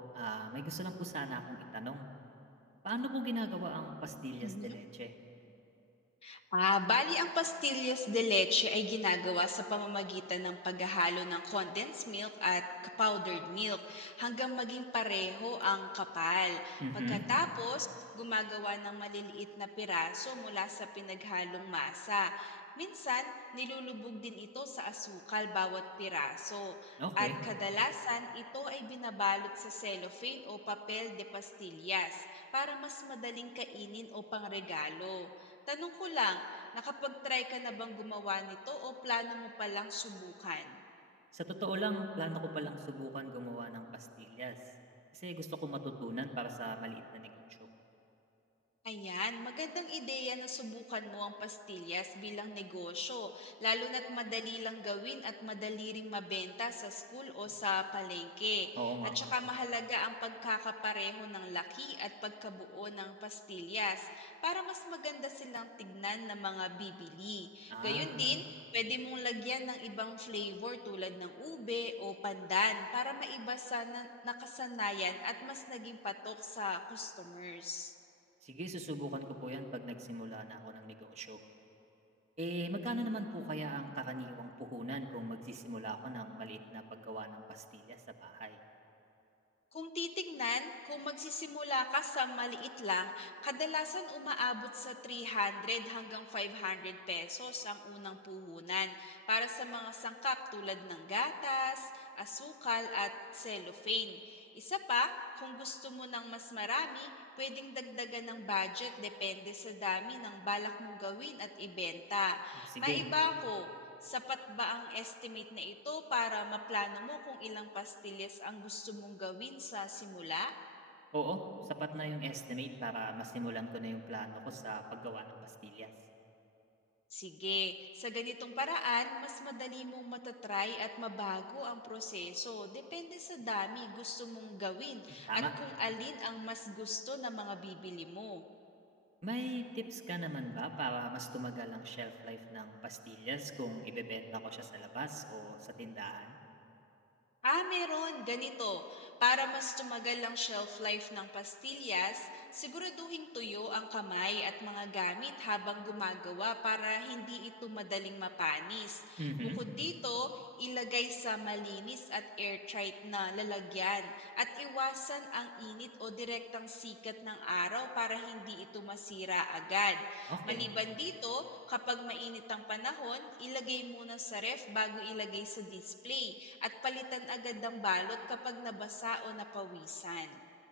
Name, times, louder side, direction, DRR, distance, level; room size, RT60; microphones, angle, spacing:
voice 1, 0.1-2.1 2.8-5.1 16.8-17.2 27.0-27.4 41.3-44.6 45.1-47.7 57.5-57.6 58.8-59.1 67.7-68.3 78.4-81.4 82.4-88.6 112.7-113.0 121.1-125.9 135.3-135.5 139.2-146.4 159.2-159.6 170.3-170.7, right 2 dB, 35° right, 2 dB, 1.5 m, -40 dB
voice 2, 4.4-4.8 6.2-12.6 13.0-17.9 18.1-40.8 48.8-58.7 59.1-68.4 68.7-77.9 89.7-107.1 107.4-113.7 114.0-120.5 127.1-138.5 147.4-180.4, left 3 dB, 30° left, 7 dB, 1.0 m, -37 dB
28.5 x 14.0 x 9.9 m, 2.9 s
head